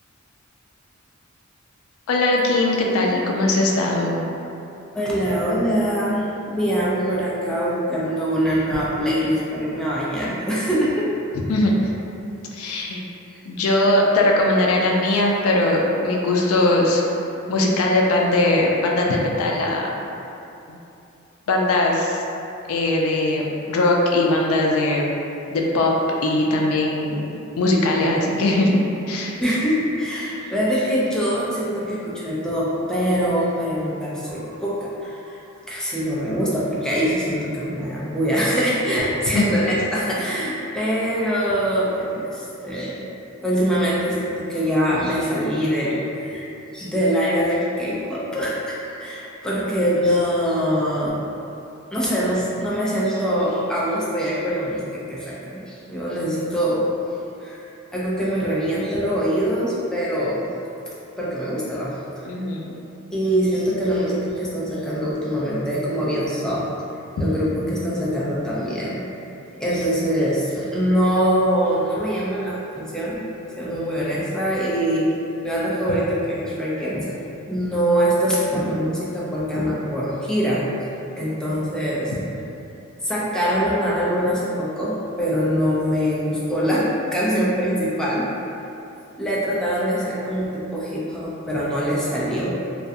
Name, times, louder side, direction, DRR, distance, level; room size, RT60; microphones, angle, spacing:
voice 1, 2.1-4.2 11.5-11.7 12.5-13.0 13.5-17.0 17.5-19.9 21.5-22.2 22.7-25.2 25.5-25.9 26.2-27.3 27.6-28.8 29.1-29.4 39.3-39.5 62.2-62.8, left 2 dB, 80° left, -1 dB, 0.3 m, -20 dB
voice 2, 4.9-11.1 12.6-12.9 15.1-15.2 29.4-35.4 35.7-43.1 43.4-51.2 51.9-57.6 57.9-60.5 61.2-62.0 63.1-66.7 67.2-69.0 69.6-73.2 73.6-75.1 75.4-77.2 77.5-80.6 81.2-82.1 83.0-88.3 89.2-92.8, equal, 5° left, -8 dB, 0.4 m, -23 dB
2.3 x 2.2 x 2.6 m, 2.8 s
head